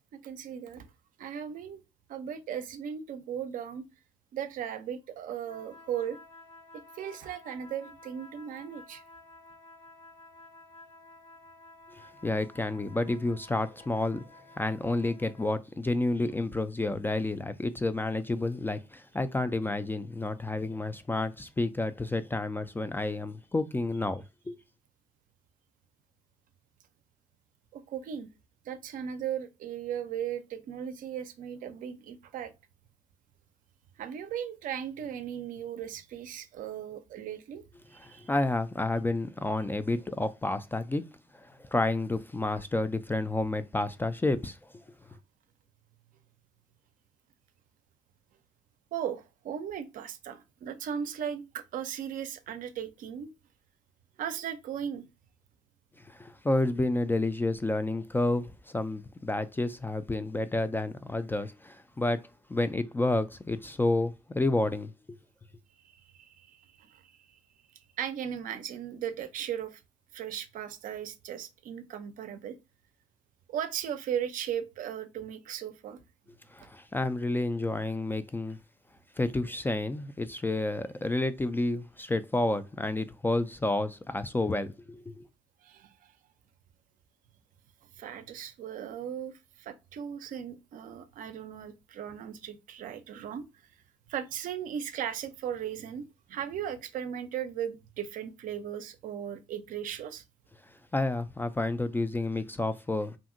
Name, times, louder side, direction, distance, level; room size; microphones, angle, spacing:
voice 1, 0.1-0.9 1.2-1.8 2.1-3.9 4.3-6.2 6.7-9.0 27.7-28.3 28.6-32.5 34.0-37.6 37.9-38.3 48.9-53.3 54.2-55.1 66.0-67.4 68.0-69.8 70.1-72.6 73.5-76.0 85.6-86.1 88.0-93.5 94.1-100.2, right 9 dB, 55° right, 0.5 m, -37 dB
sound 1, 5.4-15.6, left 2 dB, 85° left, 1.4 m, -53 dB
voice 2, 11.9-14.3 14.6-24.6 38.0-41.1 41.3-44.6 56.0-65.2 76.5-78.6 79.2-85.3 100.9-103.2, left 2 dB, 15° left, 0.3 m, -30 dB
2.6 x 2.6 x 2.5 m
hypercardioid pair, 50°, 16 cm